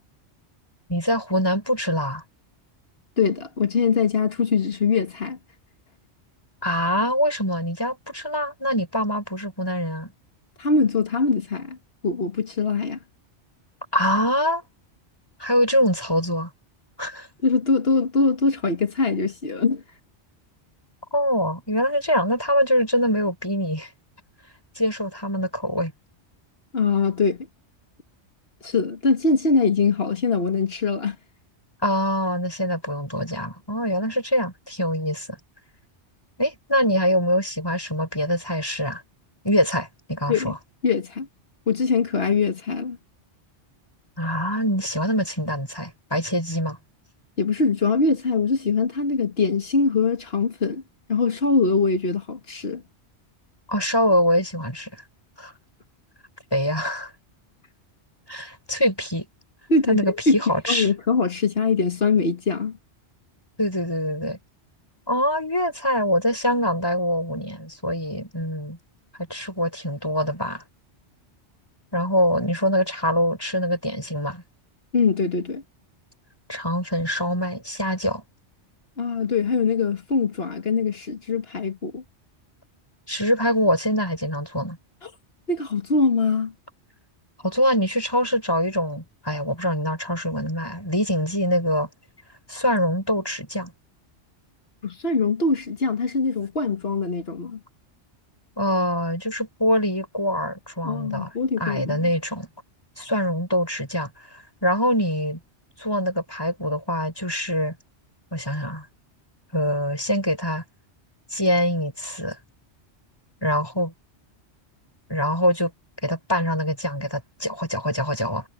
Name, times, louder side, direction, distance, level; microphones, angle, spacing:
voice 1, 0.9-2.2 6.6-10.1 13.9-14.6 15.4-16.5 17.0-17.3 21.1-23.9 24.8-25.9 31.8-35.4 36.4-39.0 39.4-40.6 44.2-46.8 53.7-54.9 55.4-55.5 56.5-57.1 58.3-59.3 59.9-60.9 63.6-64.4 65.1-68.8 69.3-70.6 71.9-74.4 76.5-78.2 83.1-84.8 87.4-91.9 92.5-93.7 98.6-101.3 101.6-102.5 103.0-104.1 104.6-105.4 105.8-107.8 108.3-108.9 109.5-110.6 111.3-112.4 113.4-113.9 115.1-115.7 116.0-118.4, equal, 20° left, 7.1 m, -24 dB
voice 2, 3.2-5.4 10.6-11.8 12.0-13.0 17.4-19.8 26.7-27.5 28.6-31.2 40.3-40.5 40.8-41.3 41.7-43.0 47.4-50.8 51.1-52.8 59.7-60.4 60.7-62.8 74.9-75.6 79.0-82.0 85.0-85.1 85.5-86.5 94.8-97.6 100.8-102.1, left 4 dB, 60° left, 2.4 m, -22 dB
omnidirectional pair, 1.2 m